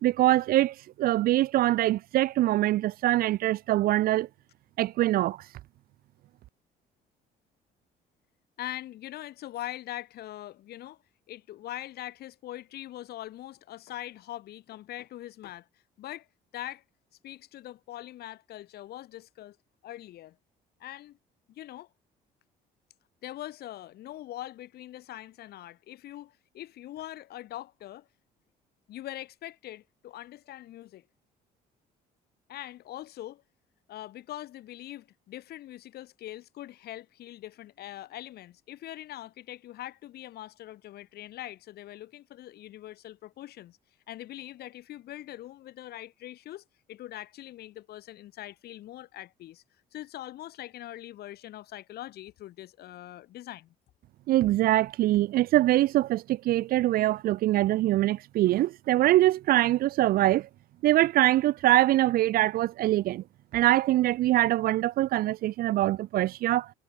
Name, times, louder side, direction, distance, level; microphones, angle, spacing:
voice 1, 0.0-4.3 4.8-5.4 54.3-60.5 60.8-63.2 63.5-66.7, right 15 dB, 60° right, 0.4 m, -23 dB
voice 2, 8.6-11.0 11.3-15.7 16.0-16.3 16.5-16.8 17.2-19.6 19.8-20.4 20.8-21.2 21.5-21.9 23.2-28.1 28.9-31.0 32.5-33.4 33.9-43.8 44.1-49.6 49.9-53.7, left 14 dB, 70° left, 3.1 m, -42 dB
cardioid pair, 110°, 17 cm